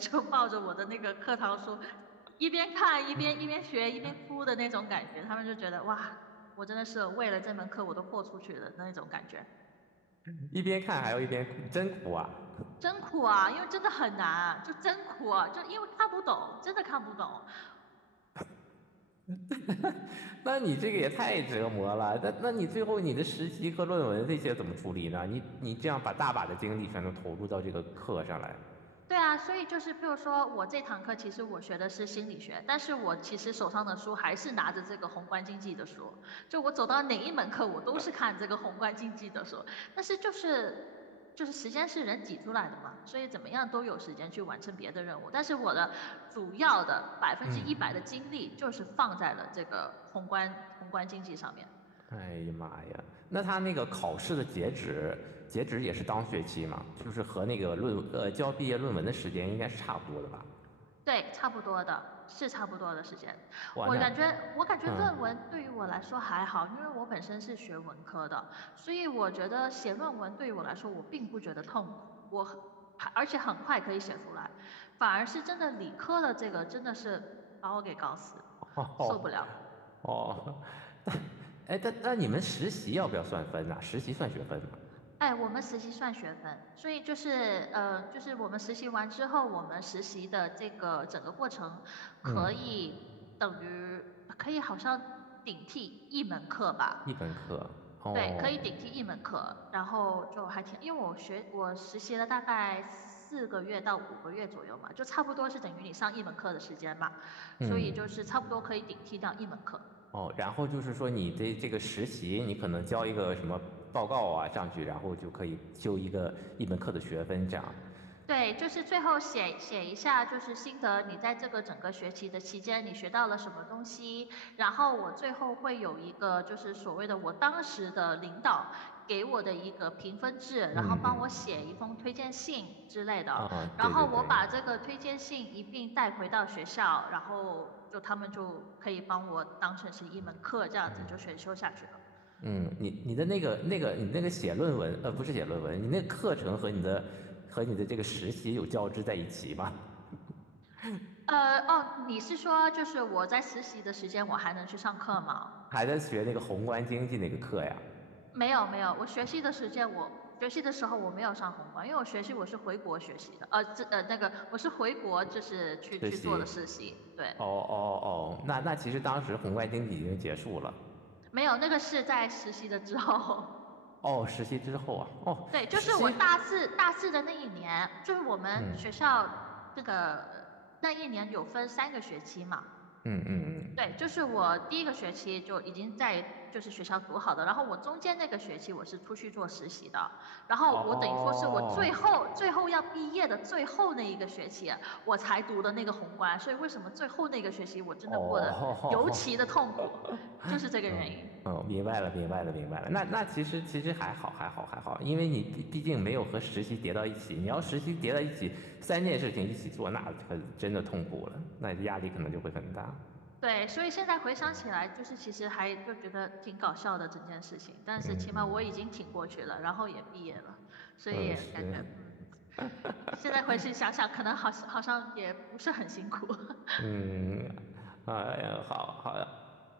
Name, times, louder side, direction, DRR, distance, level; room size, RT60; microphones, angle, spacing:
voice 1, 0.0-1.9 2.4-6.2 6.6-9.5 12.8-17.7 29.1-40.7 41.4-51.7 61.1-62.0 62.3-71.9 72.3-72.6 73.0-77.2 77.6-78.2 79.1-79.4 85.2-92.9 93.4-94.0 94.4-95.0 95.5-96.9 97.2-97.5 98.1-102.8 103.3-109.8 118.3-141.9 151.3-155.5 158.3-160.1 160.4-167.3 171.3-173.5 175.5-179.3 179.8-180.4 180.8-182.7 183.8-186.2 186.5-198.5 198.9-200.0 200.5-201.3 213.4-222.2 222.5-222.7 223.2-226.9, right 7 dB, 85° right, 15 dB, 0.4 m, -34 dB
voice 2, 10.2-12.6 18.4-18.5 19.3-28.6 37.9-38.0 47.4-47.7 52.1-60.4 63.8-64.1 64.9-65.1 78.8-79.6 80.0-84.8 92.2-92.5 97.1-97.7 98.0-98.6 107.6-107.9 110.1-113.6 113.9-118.2 130.7-131.2 133.4-134.4 140.9-141.2 142.4-149.8 150.8-151.0 155.7-157.8 166.0-166.4 167.4-170.8 174.0-176.1 178.5-178.8 183.0-183.7 190.7-191.9 198.1-199.2 199.8-200.6 200.9-201.1 201.5-213.0 214.5-214.6 218.0-218.6 221.1-221.9 222.6-223.2 223.5-223.6 226.8-229.2, right 2 dB, 15° right, 11 dB, 0.4 m, -35 dB
16.5 x 11.0 x 3.7 m, 2.6 s
head